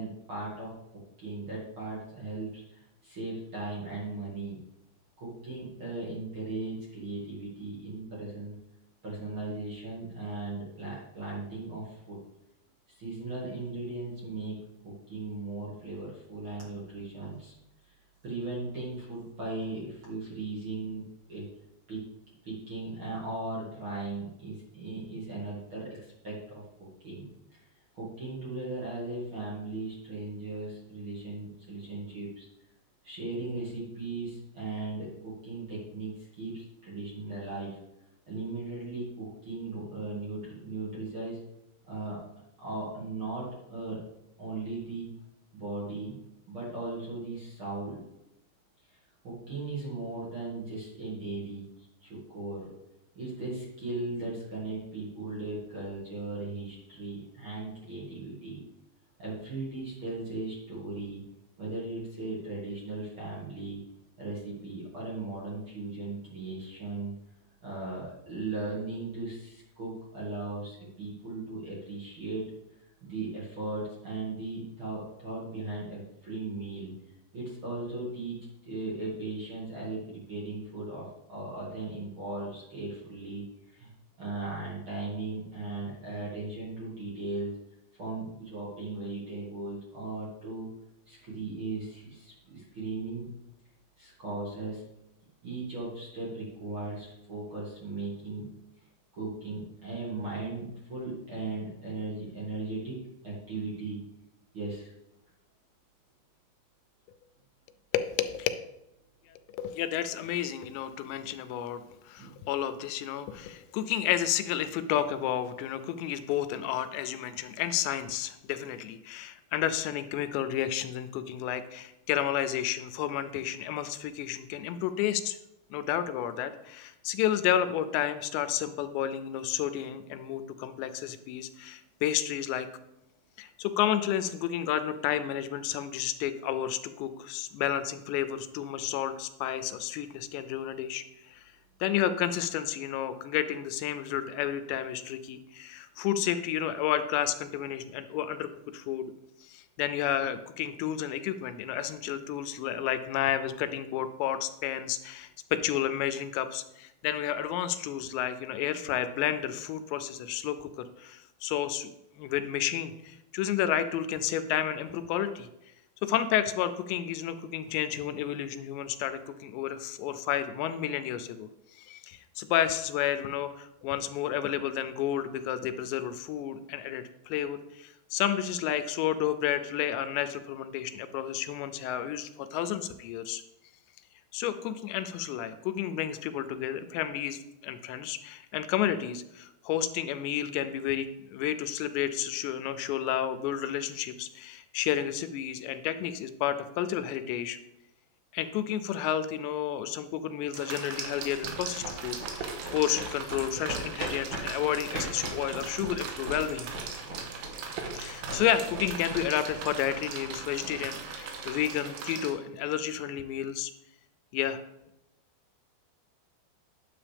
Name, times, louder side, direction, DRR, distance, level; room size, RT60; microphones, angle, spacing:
voice 1, 0.0-4.6 5.2-8.6 9.0-12.2 12.9-14.6 14.8-17.5 17.9-18.0 18.2-21.4 21.9-22.0 22.4-27.6 27.9-32.5 33.0-37.8 38.3-41.4 41.8-42.2 42.6-44.0 44.4-45.1 45.5-46.1 46.5-48.0 48.9-49.0 49.2-51.7 52.0-52.7 53.2-58.6 59.2-61.2 61.6-63.8 64.2-67.1 67.6-72.4 73.0-76.9 77.3-78.4 78.7-83.9 84.2-87.5 87.9-90.7 91.1-93.3 94.0-94.8 95.4-98.5 98.8-98.9 99.1-104.0 104.5-104.9 112.2-112.4 153.4-153.5, right 3 dB, 40° right, -6 dB, 2.1 m, -37 dB
voice 2, 107.9-108.5 109.5-125.4 125.7-132.7 133.4-141.4 141.8-149.1 149.5-161.9 162.2-165.5 166.0-171.5 171.8-183.4 184.3-197.6 198.3-206.7 208.0-213.7 214.3-214.6, left 11 dB, 85° left, 11 dB, 2.8 m, -31 dB
sound 1, 200.5-212.3, right 5 dB, 80° right, 3.1 m, -39 dB
sound 2, 201.0-211.8, right 1 dB, 65° right, 1.1 m, -41 dB
9.8 x 7.6 x 3.4 m, 0.87 s
omnidirectional pair, 5.0 m